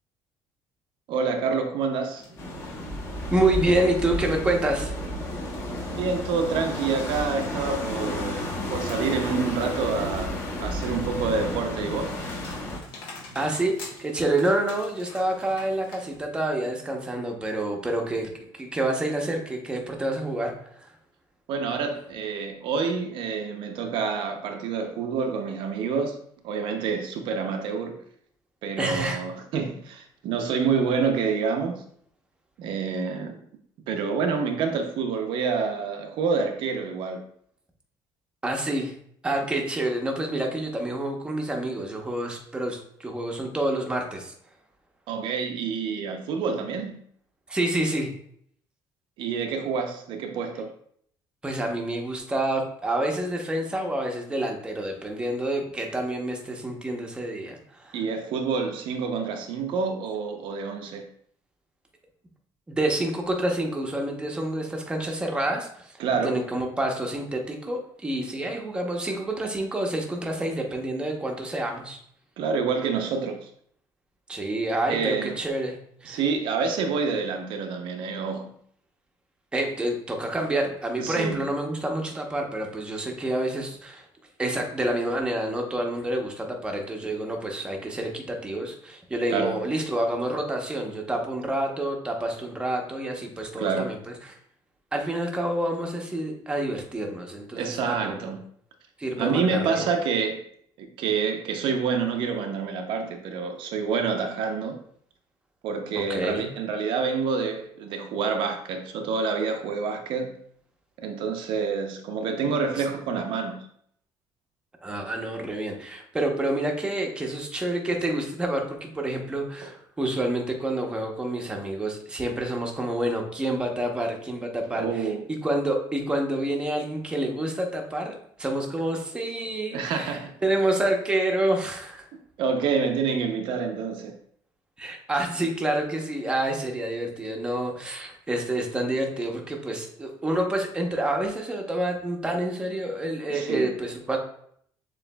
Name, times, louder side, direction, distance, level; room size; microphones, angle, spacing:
voice 1, 1.1-2.2 5.9-12.2 21.5-26.2 26.4-28.0 28.6-31.8 32.6-33.4 33.9-37.2 45.1-47.0 49.2-50.7 57.9-61.0 66.0-66.4 72.4-73.5 74.9-75.3 76.1-78.5 81.0-81.4 89.3-89.6 93.6-93.9 97.5-98.4 99.2-100.4 100.8-104.8 105.6-110.4 111.0-113.6 119.6-119.7 124.7-125.2 129.7-130.3 132.4-134.2 143.3-143.7, right 5 dB, 70° right, 0.6 m, -27 dB
sound 1, 2.2-16.2, left 3 dB, 65° left, 1.3 m, -48 dB
sound 2, 2.4-12.8, left 1 dB, 30° left, 1.0 m, -32 dB
voice 2, 3.3-4.9 13.3-20.9 28.8-29.2 38.4-38.9 39.2-44.3 47.5-48.1 51.4-58.0 62.7-65.9 66.2-72.0 74.3-76.2 79.5-84.1 84.4-94.0 94.2-94.4 94.9-98.1 99.0-99.8 105.9-106.5 112.8-112.9 114.8-132.1 134.8-144.2, right 1 dB, 10° right, 0.7 m, -28 dB
6.9 x 3.0 x 2.2 m
cardioid pair, 140°, 9 cm